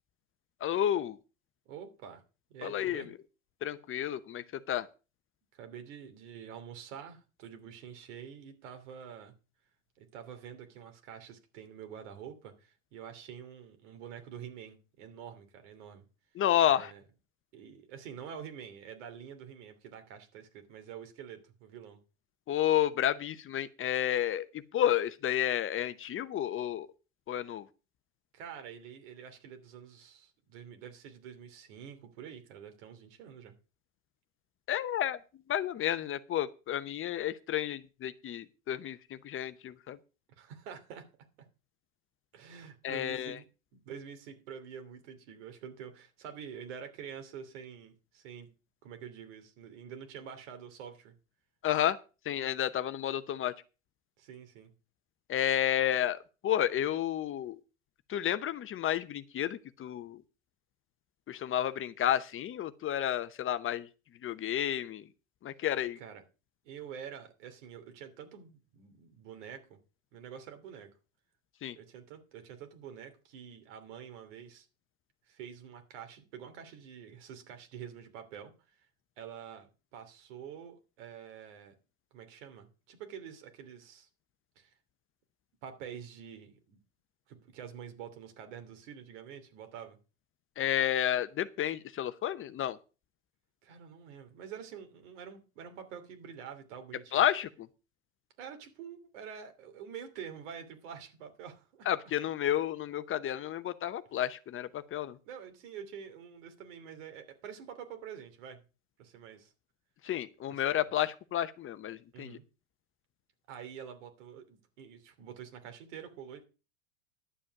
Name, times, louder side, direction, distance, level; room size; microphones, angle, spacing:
voice 1, 0.6-1.2 2.6-3.0 3.6-4.9 16.4-16.9 22.5-26.9 27.3-27.7 34.7-35.2 35.5-40.0 42.8-43.4 51.6-52.0 52.3-53.5 55.3-56.2 56.4-57.6 58.1-60.2 61.3-63.9 64.2-65.0 65.4-66.0 71.6-71.7 90.6-92.8 97.1-97.5 101.9-105.2 110.0-112.4, left 11 dB, 35° left, 0.8 m, -31 dB
voice 2, 1.7-2.2 2.5-3.1 5.5-9.3 10.0-16.0 16.7-17.0 17.5-22.0 28.3-33.5 40.4-41.1 42.3-43.4 43.7-48.5 48.8-51.1 54.2-54.7 66.0-66.2 66.6-69.6 70.1-70.9 71.7-74.7 75.3-78.5 78.8-78.9 79.2-81.7 82.1-84.1 84.6-84.7 85.6-86.8 87.3-90.0 93.6-97.2 98.4-101.9 105.2-108.6 109.0-109.5 110.5-110.6 112.1-112.4 113.5-116.5, right 8 dB, 70° right, 2.9 m, -47 dB
11.5 x 7.5 x 5.9 m
hypercardioid pair, 85°, 38 cm